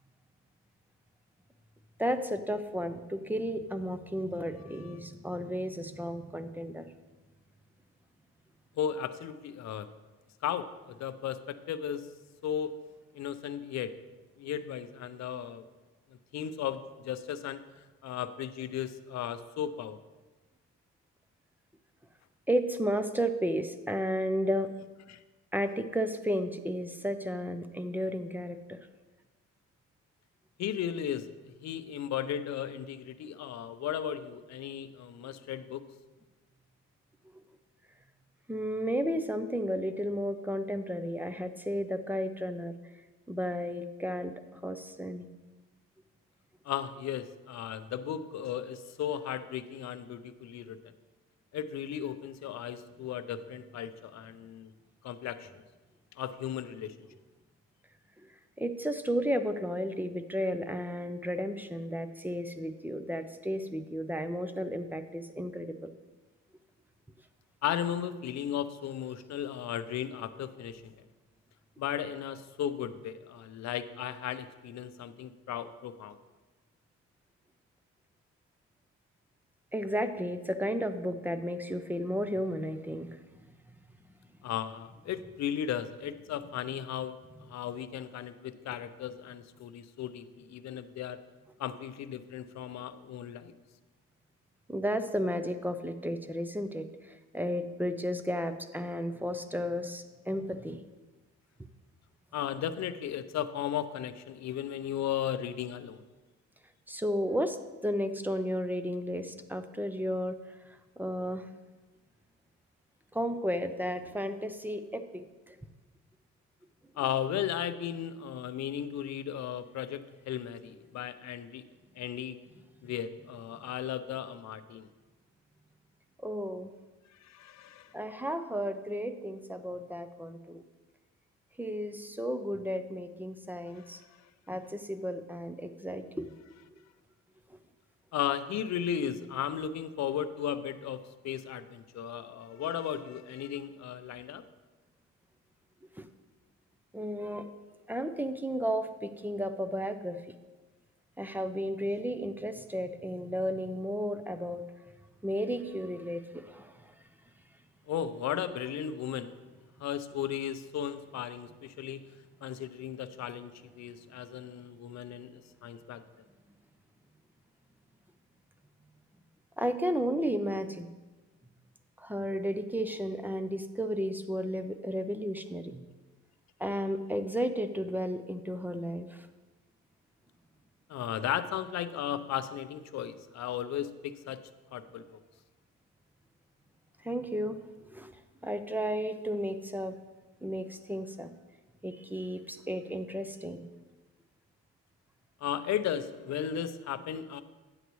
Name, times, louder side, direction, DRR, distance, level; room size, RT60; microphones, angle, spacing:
voice 1, 2.0-6.9 22.5-24.7 25.5-28.8 37.3-37.4 38.5-42.7 43.3-45.2 58.2-58.3 58.6-65.9 79.7-83.1 94.7-100.8 106.9-107.6 107.8-110.4 110.7-111.5 113.1-115.6 126.2-126.7 127.9-130.6 131.6-134.0 134.5-136.3 137.5-137.6 146.0-146.1 146.9-147.5 147.9-150.2 151.2-154.6 155.2-156.9 169.6-170.9 172.0-175.9 176.6-179.3 187.0-187.6 187.9-188.2 188.4-190.0 190.4-191.3 191.8-193.7, equal, 5° right, 9 dB, 0.5 m, -33 dB
voice 2, 8.8-9.9 10.4-12.1 12.4-12.7 13.1-13.9 14.4-15.6 16.3-17.6 18.0-20.0 25.1-25.2 30.6-35.8 46.6-50.8 51.5-54.7 55.0-55.6 56.2-57.0 67.6-70.9 71.8-76.2 84.4-91.2 91.6-93.5 102.3-106.0 117.0-121.6 122.0-122.4 122.8-124.9 127.2-127.9 133.7-134.1 138.1-144.4 157.9-159.3 159.8-163.5 163.8-166.0 180.9-184.4 184.7-185.2 195.4-197.4, left 9 dB, 65° left, 12 dB, 0.6 m, -35 dB
9.6 x 8.0 x 3.1 m, 1.2 s
cardioid pair, 90°, 30 cm